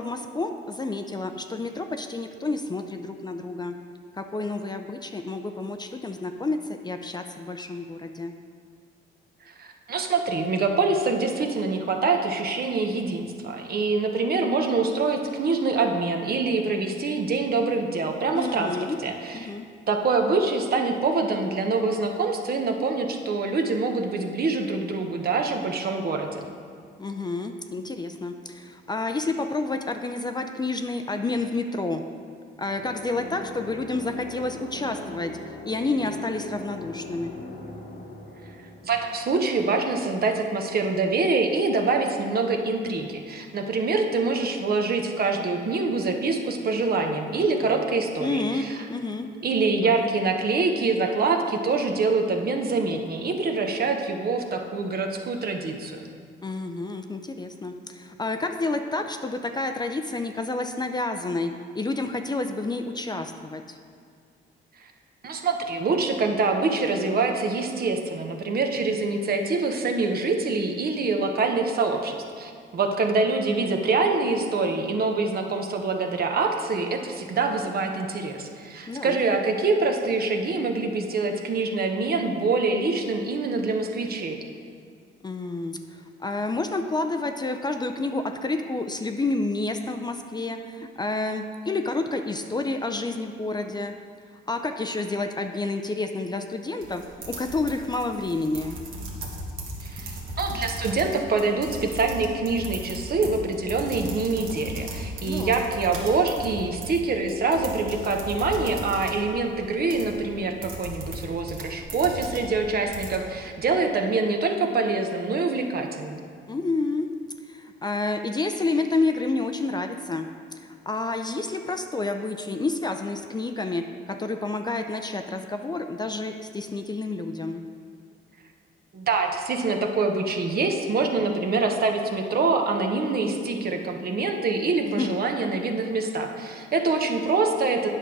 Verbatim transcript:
В Москву заметила, что в метро почти никто не смотрит друг на друга. Какой новый обычай мог бы помочь людям знакомиться и общаться в большом городе? Ну смотри, в мегаполисах действительно не хватает ощущения единства. И, например, можно устроить книжный обмен или провести День добрых дел прямо в транспорте. Мгм. Такой обычай станет поводом для новых знакомств и напомнит, что люди могут быть ближе друг к другу даже в большом городе. Мгм. Интересно. А если попробовать организовать книжный обмен в метро, а как сделать так, чтобы людям захотелось участвовать, и они не остались равнодушными? В этом случае важно создать атмосферу доверия и добавить немного интриги. Например, ты можешь вложить в каждую книгу записку с пожеланием или короткой историей. Мгм. Мгм. Или яркие наклейки и закладки тоже делают обмен заметнее и превращают его в такую городскую традицию. Мгм. Интересно. А как сделать так, чтобы такая традиция не казалась навязанной, и людям хотелось бы в ней участвовать? Ну смотри, лучше, когда обычай развивается естественно, например, через инициативы самих жителей или локальных сообществ. Вот когда люди видят реальные истории и новые знакомства благодаря акции, это всегда вызывает интерес. Да. Скажи, а какие простые шаги могли бы сделать книжный обмен более личным именно для москвичей? М. А Можно вкладывать э, в каждую книгу открытку с любимым местом в Москве э, или короткой историей о жизни в городе. А как еще сделать обмен интересным для студентов, у которых мало времени? Ну, для студентов подойдут специальные книжные часы в определенные дни недели. И Ну, яркие обложки и стикеры сразу привлекают внимание, а элемент игры, например, какой-нибудь розыгрыш кофе среди участников, делает обмен не только полезным, но и увлекательным. мгм. А, Идея с элементами игры мне очень нравится. А есть ли простой обычай, не связанный с книгами, который помогает начать разговор даже стеснительным людям? Да, действительно, такой обычай есть. Можно, например, оставить в метро анонимные стикеры, комплименты или пожелания на видных местах. Это очень просто, это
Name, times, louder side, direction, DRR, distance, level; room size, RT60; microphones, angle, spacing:
voice 1, 0.0-3.7 4.1-8.3 18.3-19.0 19.3-19.7 27.0-32.0 32.6-35.3 35.6-37.3 48.2-49.3 49.8-50.1 56.4-63.8 78.9-79.2 85.2-93.9 94.5-98.8 105.2-105.5 116.5-117.1 117.5-120.3 120.6-127.6 134.9-135.2, left 3 dB, 20° left, 6 dB, 0.5 m, -29 dB
voice 2, 9.5-18.7 19.0-19.5 19.9-26.5 38.8-48.7 49.4-56.1 65.2-84.4 99.8-116.2 128.9-137.9, right 3 dB, 50° right, 4 dB, 1.0 m, -25 dB
sound 1, 32.6-40.3, left 2 dB, 85° left, 1.4 m, -41 dB
computer keyboard typing, 96.8-113.2, right 1 dB, 80° right, 1.5 m, -37 dB
9.2 x 6.1 x 4.7 m, 2.2 s
cardioid pair, 90°, 20 cm